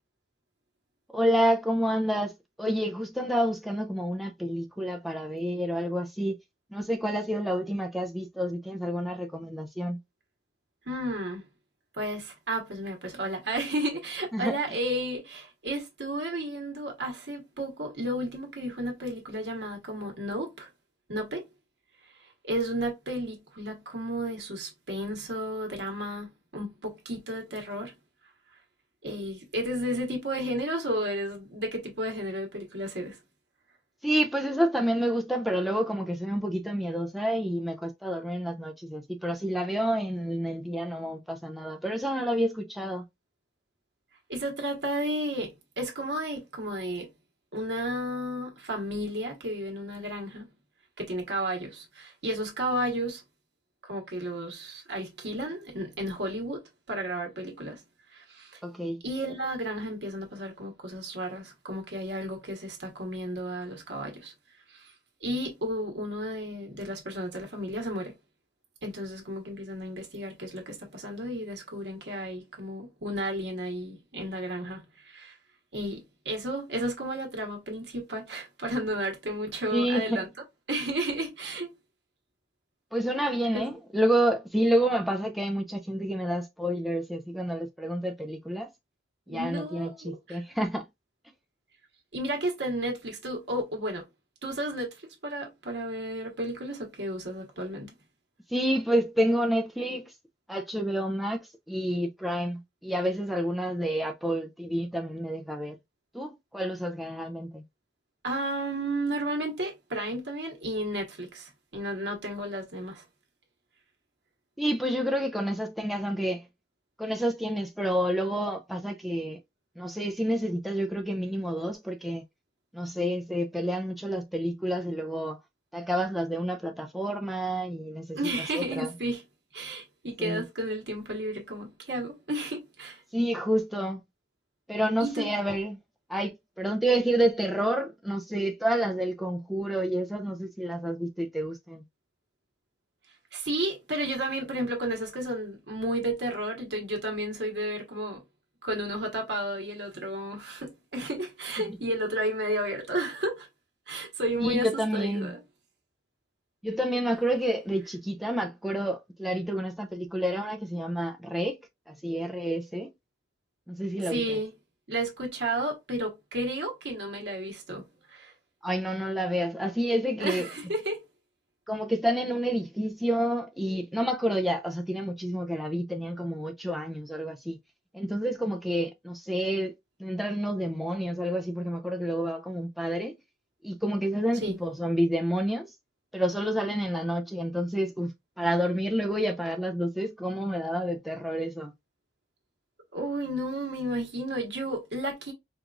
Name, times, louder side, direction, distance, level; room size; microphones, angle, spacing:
voice 1, 1.1-6.4 6.7-10.0 14.3-14.6 34.0-43.0 58.6-59.0 79.7-80.2 82.9-88.7 89.3-90.9 98.5-100.1 100.5-105.8 106.1-107.6 114.6-116.5 117.0-119.4 119.8-122.2 122.7-125.4 125.7-128.2 128.5-128.9 130.2-130.4 133.1-134.0 134.7-135.8 136.1-141.8 154.4-155.3 156.6-161.6 161.9-162.9 163.7-164.4 168.6-170.5 171.7-177.6 177.9-179.7 180.0-183.1 183.6-185.7 186.1-191.7, equal, ahead, 0.4 m, -29 dB
voice 2, 10.9-11.4 11.9-20.7 21.1-21.4 22.2-27.9 29.0-33.2 44.3-47.1 47.5-50.5 51.0-53.2 53.8-57.8 58.1-58.6 59.0-64.3 64.7-64.9 65.2-68.1 68.8-75.3 75.7-80.3 80.7-81.7 89.3-90.4 92.1-94.1 94.4-94.9 95.2-97.9 108.2-113.0 128.1-129.2 129.5-133.0 135.0-135.3 143.3-148.2 148.6-153.5 153.9-155.4 164.0-164.5 164.9-168.3 170.2-171.0 184.3-184.6 192.9-195.3, right 1 dB, 80° right, 1.3 m, -32 dB
4.6 x 2.4 x 2.5 m
head